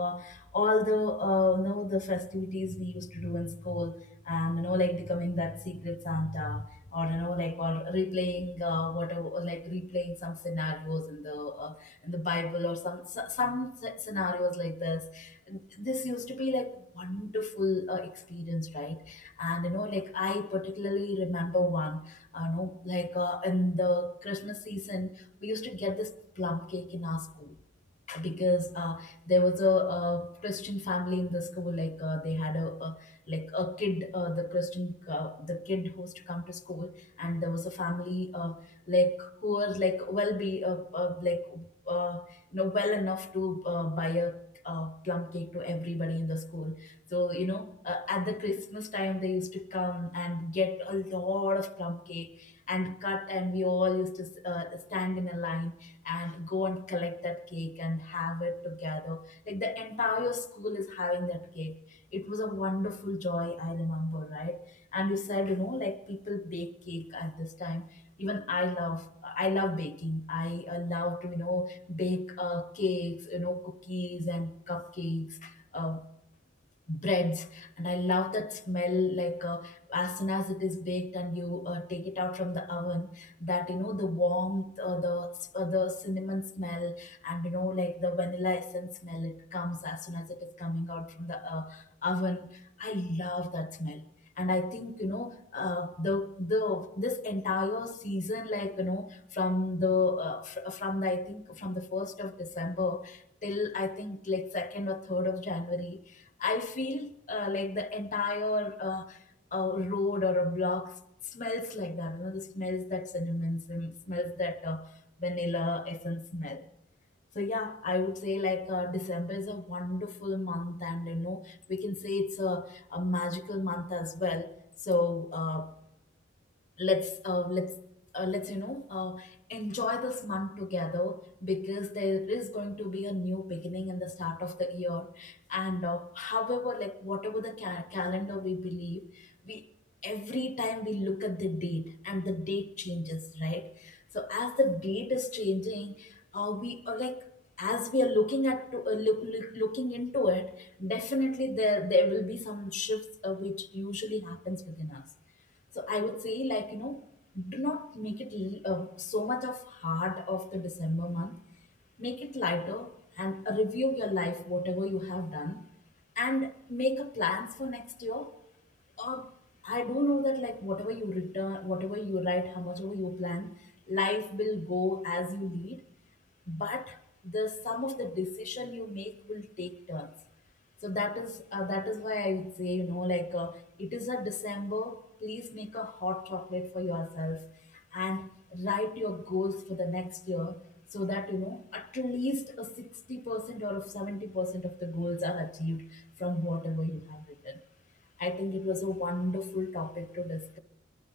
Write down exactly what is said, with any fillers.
all the uh, you know the festivities we used to do in school, and you know like becoming that secret Santa, or you know like or replaying uh, whatever, or like replaying some scenarios in the uh, in the Bible, or some some scenarios like this. This used to be like wonderful uh, experience, right? And you know like I particularly remember one, uh, you know like uh, in the Christmas season we used to get this plum cake in our school, because uh, there was a, a Christian family in the school. Like uh, they had a, a like a kid, uh, the Christian uh, the kid who was to come to school, and there was a family uh, like who was like well be uh, uh, like uh, you know well enough to uh, buy a uh, plum cake to everybody in the school. So you know uh, at the Christmas time they used to come and get a lot of plum cake and cut, and we all used to uh, stand in a line and go and collect that cake and have it together. Like the entire school is having that cake. It was a wonderful joy, I remember, right? And you said, you know, like people bake cake at this time. Even I love, I love baking. I uh, love to, you know, bake uh, cakes, you know, cookies and cupcakes. Uh, breads, and I love that smell. Like uh, as soon as it is baked and you uh, take it out from the oven, that you know the warmth, uh, the uh, the cinnamon smell, and you know like the vanilla essence smell, it comes as soon as it is coming out from the uh, oven. I love that smell. And I think you know uh, the the this entire season, like you know from the uh, fr- from the I think from the first of December till I think like second or third of January, I feel uh, like the entire uh, uh, road or a block s- smells like that. You know, the smells that cinnamon, sm- smells that uh, vanilla essence smell. So yeah, I would say like uh, December is a wonderful month, and you know we can say it's a, a magical month as well. So uh, let's uh, let's uh, let's you know uh, enjoy this month together, because there is going to be a new beginning in the start of the year. And uh, however, like whatever the ca- calendar we believe, we every time we look at the date and the date changes, right? So as the date is changing, uh, we are like as we are looking at to, uh, look, look, looking into it, definitely there there will be some shifts uh, which usually happens within us. So I would say, like, you know, do not make it uh, so much of hard of the December month. Make it lighter and review your life, whatever you have done, and make a plans for next year. Uh, I do know that like whatever you return, whatever you write, how much ever you plan, life will go as you lead. But the some of the decision you make will take turns. So that is uh, that is why I would say, you know like uh, it is a December. Please make a hot chocolate for yourself and write your goals for the next year, so that you know at least a sixty percent or of seventy percent of the goals are achieved from whatever you have written. I think it was a wonderful topic to discuss.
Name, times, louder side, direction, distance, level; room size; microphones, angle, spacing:
voice 1, 0.0-27.6 28.1-61.8 62.1-64.6 64.9-76.0 76.9-94.1 94.4-109.2 109.5-111.0 111.3-114.9 115.2-116.7 117.3-124.5 124.8-125.7 126.8-127.8 128.1-139.6 140.0-147.3 147.6-155.0 155.7-157.0 157.3-161.4 162.0-165.6 166.2-168.3 169.0-169.3 169.6-173.5 173.9-175.8 176.5-180.1 180.8-187.5 187.9-190.6 190.9-197.6 198.2-200.6, left 2 dB, 35° left, 0.9 m, -32 dB
22.5 x 13.0 x 4.0 m
head